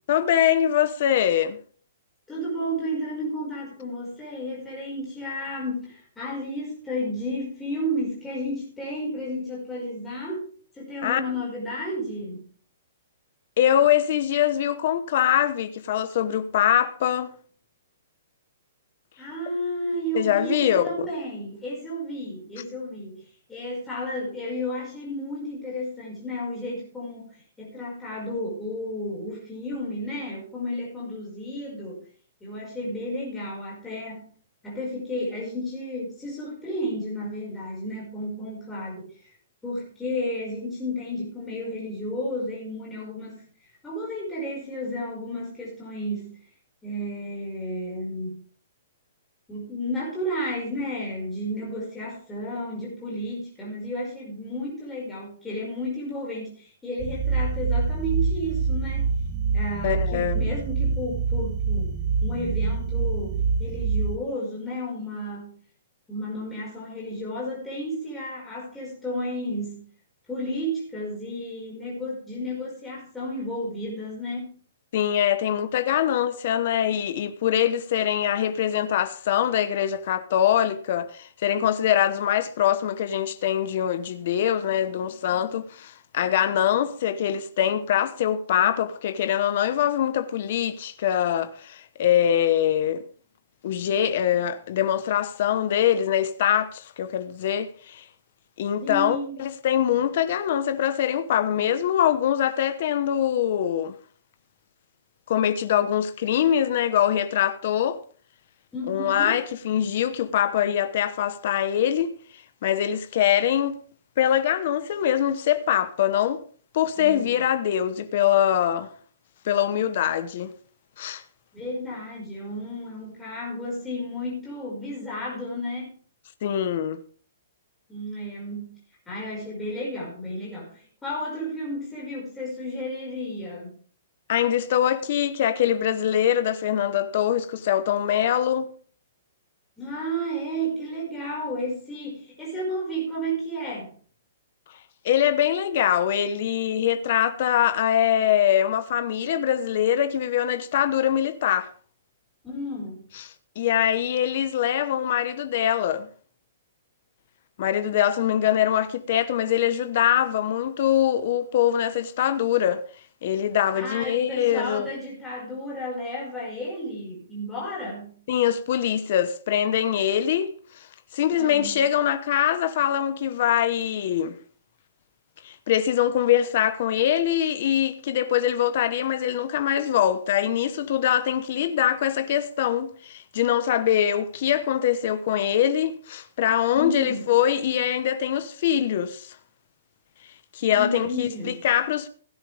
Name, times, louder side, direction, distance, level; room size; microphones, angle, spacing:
voice 1, 0.1-1.6 11.0-11.2 13.6-17.4 20.1-21.1 59.8-60.4 74.9-93.0 93.6-98.0 98.6-103.9 105.3-108.0 108.9-112.1 112.6-113.8 114.2-116.4 116.7-118.9 119.4-120.5 121.0-121.2 126.4-127.0 134.3-138.7 145.0-151.7 153.2-153.3 153.6-156.1 157.6-162.8 163.2-164.9 168.3-170.5 170.8-170.9 171.1-174.4 175.4-189.3 190.5-192.1, left 10 dB, 40° left, 1.1 m, -23 dB
voice 2, 2.3-10.4 10.7-12.5 19.2-23.2 23.5-32.0 32.4-34.3 34.6-39.1 39.6-43.5 43.8-46.4 46.8-48.4 49.5-59.1 59.5-62.0 62.2-65.5 66.1-69.9 70.3-74.5 98.8-99.4 108.7-109.4 117.0-117.2 121.5-125.9 127.9-128.8 129.1-133.8 139.8-143.9 152.4-153.0 163.7-168.2 171.3-171.8 186.7-187.3 190.7-191.6, equal, 5° left, 5.2 m, -32 dB
sound 1, 57.0-64.2, right 5 dB, 20° right, 0.9 m, -25 dB
16.5 x 10.0 x 3.4 m
hypercardioid pair, 180°, 0 cm